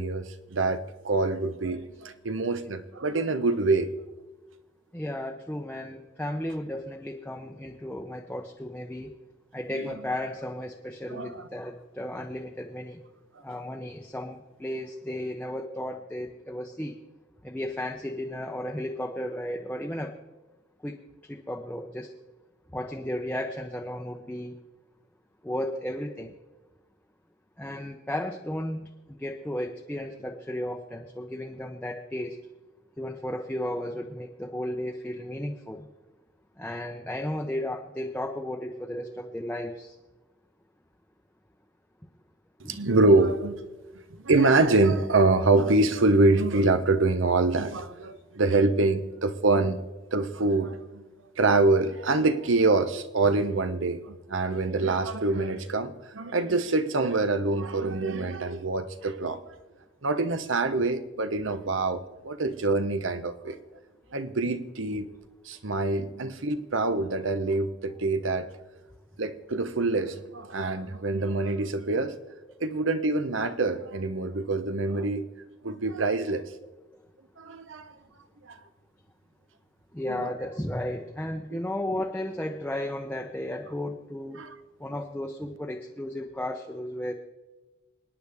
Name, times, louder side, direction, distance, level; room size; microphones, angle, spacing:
voice 1, 0.0-3.9 9.8-9.9 11.1-11.4 42.7-43.7 44.2-49.8 50.1-51.0 51.4-59.4 60.0-63.6 64.1-65.1 65.4-68.5 69.2-72.1 72.6-75.2 75.6-76.4 77.4-77.9 78.4-78.6 80.2-80.3 84.4-84.5, right 3 dB, 80° right, 1.0 m, -25 dB
voice 2, 4.9-9.1 9.5-13.0 13.4-17.0 17.4-20.1 20.8-22.1 22.7-24.5 25.4-26.3 27.6-32.4 33.0-35.9 36.6-39.9 42.6-42.8 79.9-84.5 84.8-87.1, left 1 dB, 10° left, 0.7 m, -34 dB
28.0 x 9.7 x 3.5 m
head